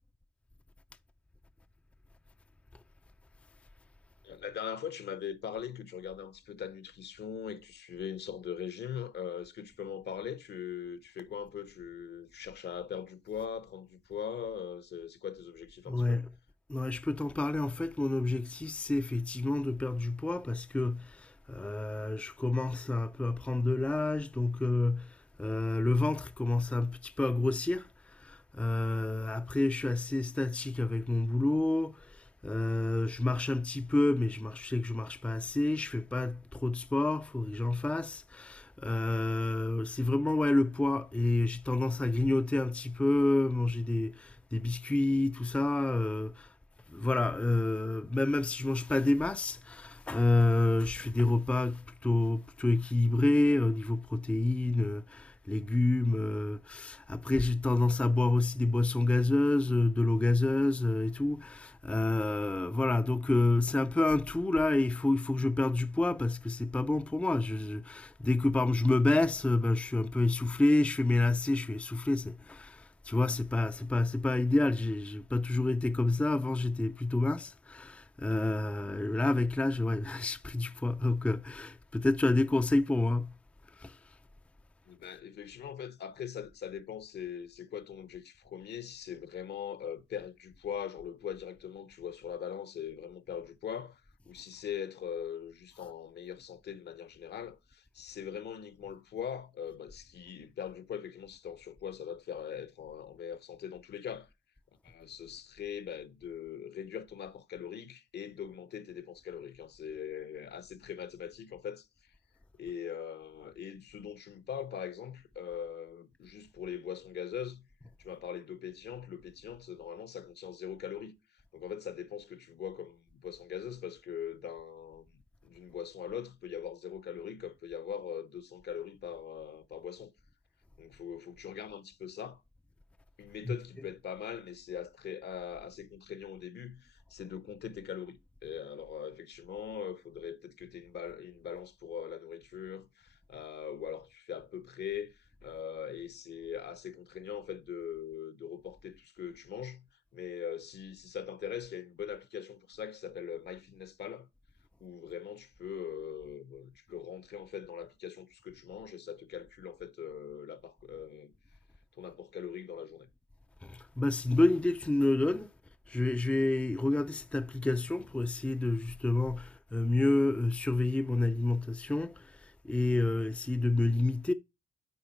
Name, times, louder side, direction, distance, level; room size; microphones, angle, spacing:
voice 1, 4.2-16.2 84.9-94.0 94.3-104.3 104.8-111.9 112.6-117.7 118.0-121.2 121.5-125.1 125.4-130.1 130.8-132.4 133.2-149.9 150.1-154.3 154.8-161.3 161.9-163.1, left 8 dB, 55° left, 0.8 m, -41 dB
voice 2, 15.9-16.3 16.7-46.5 46.9-83.3 83.7-84.2 133.4-133.9 163.6-165.5 165.9-174.3, left 2 dB, 5° left, 0.4 m, -29 dB
9.6 x 3.6 x 4.4 m
cardioid pair, 90°, 20 cm